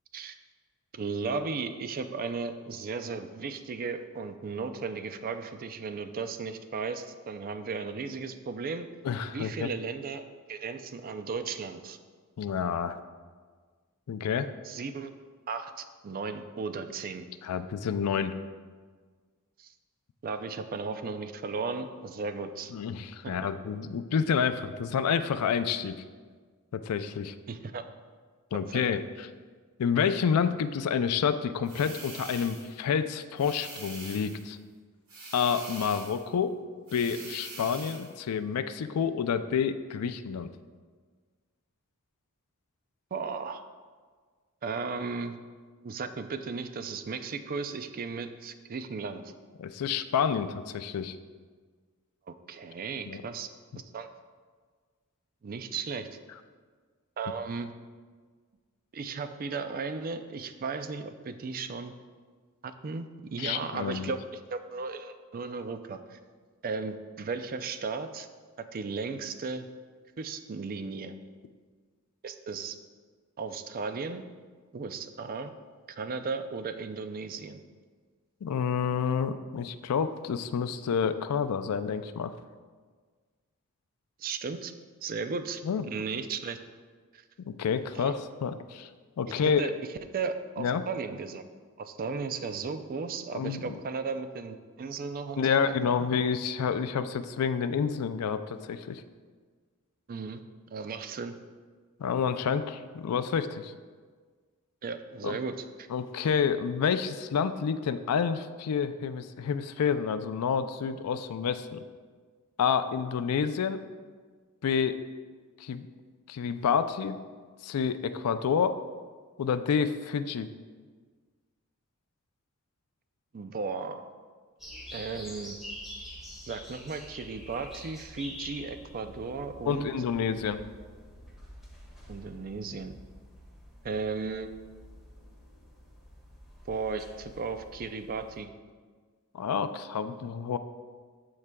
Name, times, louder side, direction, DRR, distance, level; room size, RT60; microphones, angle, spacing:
voice 1, 0.9-8.9 9.3-12.0 14.6-15.1 15.5-17.3 19.6-19.7 20.2-22.7 23.2-23.3 27.5-27.8 28.7-29.0 43.1-43.6 44.6-45.4 45.8-49.3 52.3-53.5 53.9-54.1 55.4-56.1 57.2-57.7 58.9-61.9 62.6-66.2 66.6-68.3 68.7-69.7 70.2-71.1 72.2-72.8 73.4-74.2 74.7-75.5 75.9-77.6 84.2-84.7 85.0-86.6 87.1-87.2 87.9-88.1 89.4-89.7 90.1-91.4 91.8-95.7 100.1-100.4 100.7-101.4 104.8-105.9 123.3-124.0 124.9-125.6 126.5-129.9 132.1-133.0 133.8-134.5 136.7-138.5, right 4 dB, 40° right, 9 dB, 0.4 m, -35 dB
voice 2, 9.0-9.7 12.4-13.0 14.1-14.5 17.4-18.4 22.7-26.0 26.7-27.3 28.5-29.3 29.8-34.6 35.3-36.6 36.9-40.5 49.6-51.2 53.1-53.2 63.4-64.1 78.4-82.3 85.6-85.8 87.5-88.9 89.2-89.6 90.6-90.8 93.3-93.8 95.4-99.0 102.0-103.7 105.2-105.4 105.9-111.8 112.6-113.8 114.6-115.0 115.6-115.9 116.3-117.2 117.6-118.8 119.4-120.5 129.7-130.6 139.3-140.6, left 7 dB, 85° left, 11 dB, 0.4 m, -29 dB
sound 1, 31.6-32.8 33.4-34.5 35.1-36.3 36.9-38.1, right 2 dB, 70° right, 1.7 m, -44 dB
sound 2, 124.6-138.4, equal, ahead, 1.6 m, -47 dB
14.0 x 4.8 x 2.2 m, 1.5 s
head